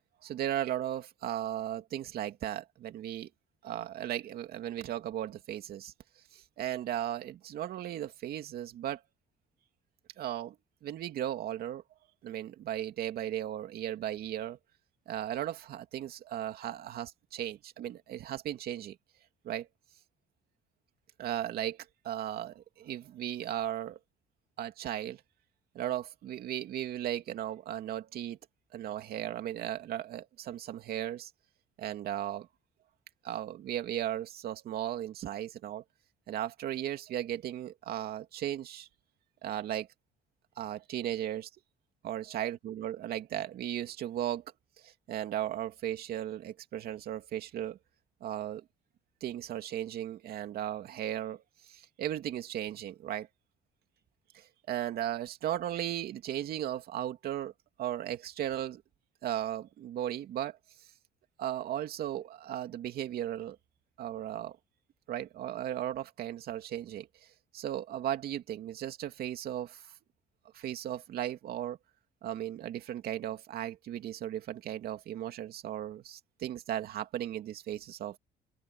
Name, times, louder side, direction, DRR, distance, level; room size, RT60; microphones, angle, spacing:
voice 1, 0.2-3.3 3.6-5.9 6.3-9.0 10.2-10.5 10.8-11.8 12.2-14.6 15.1-19.0 19.4-19.7 21.2-21.8 22.0-24.0 24.6-25.2 25.7-28.4 28.7-31.3 31.8-32.5 33.2-35.8 36.3-38.9 39.4-39.9 40.6-41.5 42.1-44.5 44.8-47.8 48.2-48.6 49.2-53.3 54.3-57.5 57.8-58.8 59.2-60.6 61.4-63.6 64.0-64.6 65.1-67.1 67.5-69.9 70.5-71.8 72.2-78.2, right 11 dB, 65° right, 2.6 m, -36 dB
open air
cardioid pair, 110°, 17 cm